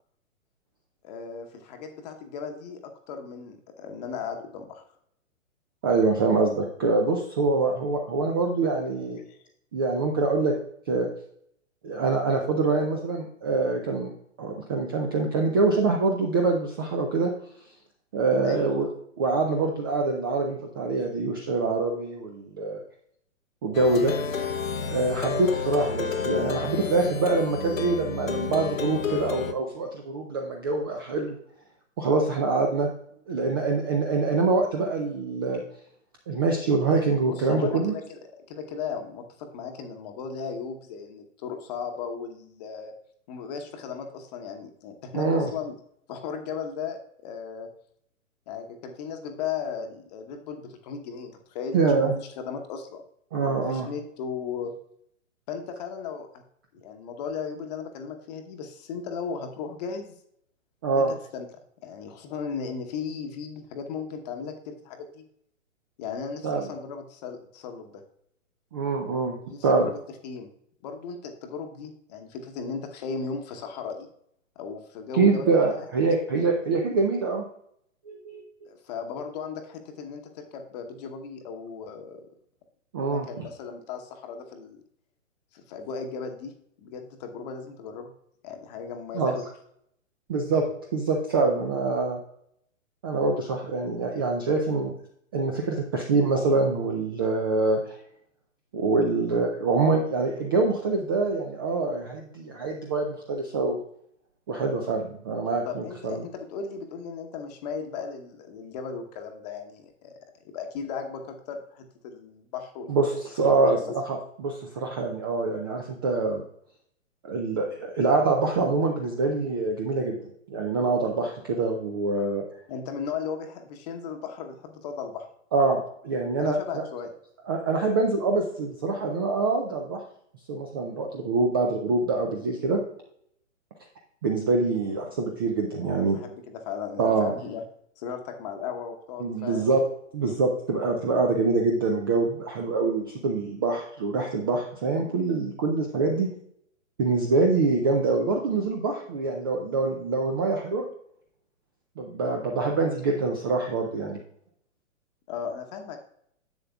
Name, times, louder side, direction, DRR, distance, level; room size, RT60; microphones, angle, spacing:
voice 1, 1.0-4.8 9.3-9.4 18.4-18.7 37.3-38.2 38.5-42.9 43.3-45.7 46.1-47.7 48.5-53.0 53.4-54.7 55.5-56.4 56.7-60.1 60.9-61.5 61.8-65.2 66.0-68.0 69.4-70.0 70.2-70.5 70.8-74.1 74.6-75.8 76.4-76.5 78.6-82.2 83.1-84.8 85.5-86.5 86.8-88.1 88.4-89.4 105.6-110.1 110.5-113.9 122.7-125.3 126.4-127.1 135.8-137.6 138.0-139.7 155.3-156.0, left 6 dB, 30° left, 5 dB, 1.0 m, -36 dB
voice 2, 5.8-9.2 9.7-10.5 10.9-11.1 11.8-14.1 14.4-17.3 18.1-18.9 19.2-22.8 23.6-24.1 24.9-31.4 32.0-32.9 33.3-35.6 36.3-37.9 45.1-45.5 51.7-52.1 53.3-53.9 60.8-61.1 66.4-66.7 68.7-69.4 69.6-69.9 75.2-77.4 78.1-78.4 82.9-83.4 89.1-89.3 90.3-90.6 90.9-92.2 93.0-94.9 95.3-98.0 98.7-103.8 104.5-106.2 112.9-113.8 114.1-116.4 117.2-120.2 120.5-122.4 125.5-126.8 127.5-130.0 130.5-132.8 134.2-136.2 137.0-137.3 139.2-139.8 140.1-146.3 147.0-150.8 152.0-154.2, right 3 dB, 20° right, 2 dB, 0.4 m, -25 dB
Plucked string instrument, 23.7-29.5, left 6 dB, 80° left, 1.0 m, -30 dB
10.5 x 7.5 x 2.3 m, 0.70 s
figure-of-eight pair, 125°, 40 cm